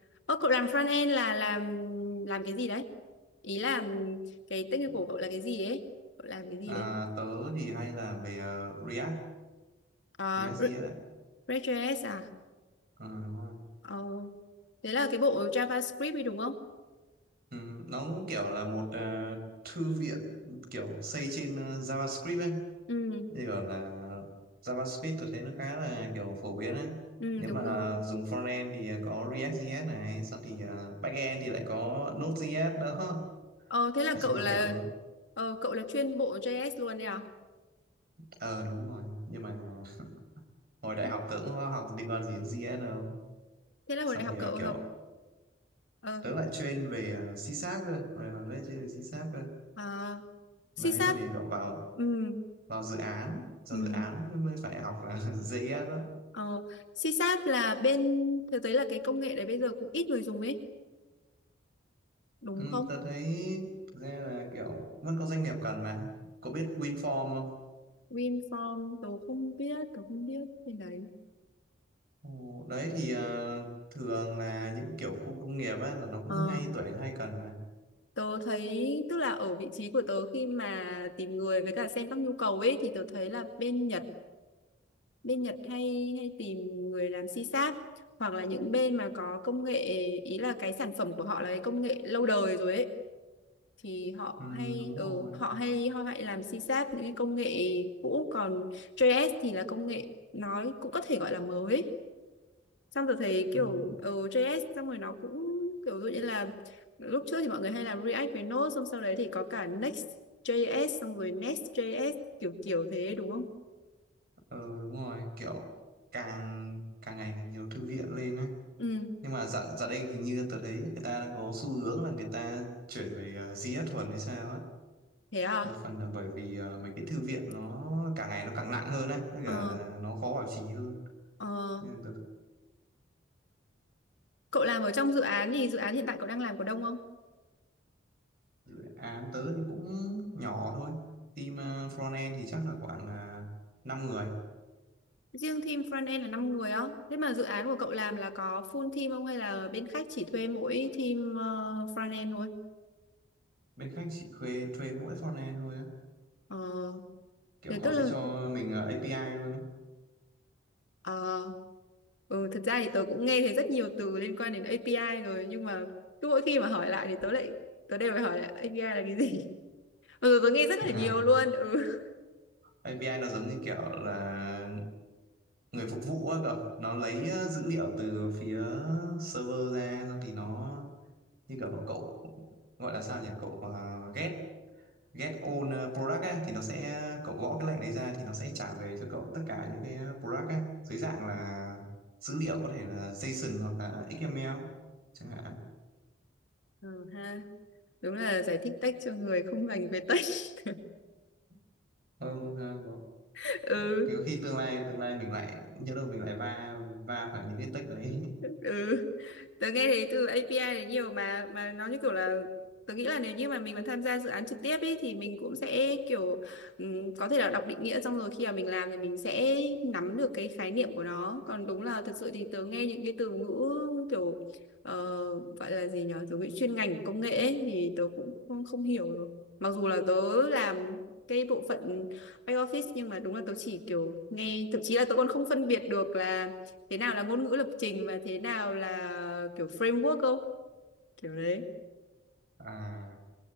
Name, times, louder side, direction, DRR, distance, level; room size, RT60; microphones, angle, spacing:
voice 1, 0.3-2.9 3.4-4.2 4.5-5.8 6.2-6.9 10.2-10.7 11.5-12.3 13.8-14.3 14.8-16.6 22.9-23.3 27.2-28.0 33.7-34.8 35.4-37.3 41.0-41.1 43.9-44.7 46.0-46.3 49.8-50.2 50.8-51.2 52.0-52.4 53.7-54.1 56.3-60.6 62.4-62.9 68.1-71.1 76.3-76.7 78.2-84.1 85.2-87.8 88.2-92.9 93.8-100.1 100.3-101.9 102.9-106.6 107.0-110.0 110.4-113.5 118.8-119.2 125.3-125.8 129.5-129.8 131.4-131.9 134.5-137.0 145.3-152.6 156.5-157.1 157.7-158.2 161.0-161.6 162.3-165.9 166.2-167.5 167.9-169.5 170.1-172.0 196.8-197.5 198.0-200.8 203.3-204.1 208.4-212.5 212.9-224.4 224.8-229.3 229.6-231.0 231.3-236.6 236.9-240.5 241.2-241.7, left 2 dB, 80° left, 6 dB, 2.4 m, -31 dB
voice 2, 6.7-9.3 10.4-11.0 13.0-13.7 17.5-22.8 23.3-24.3 24.6-27.0 27.4-33.3 34.1-34.9 38.2-40.1 40.4-40.6 40.8-43.2 44.1-44.8 46.2-49.6 50.8-51.9 52.7-56.2 62.5-67.6 72.2-77.6 94.4-95.4 103.5-104.0 114.5-115.7 116.1-118.6 119.2-124.7 125.6-131.0 131.8-132.3 138.7-143.5 143.8-144.4 153.8-155.9 157.6-159.7 170.9-171.3 172.8-174.9 175.7-180.9 181.5-182.5 182.8-184.5 185.1-191.9 192.2-194.7 195.1-195.6 202.2-203.0 204.1-208.4 242.6-243.2, right 1 dB, 55° right, 6 dB, 5.3 m, -36 dB
26.0 x 23.0 x 8.6 m, 1.2 s
head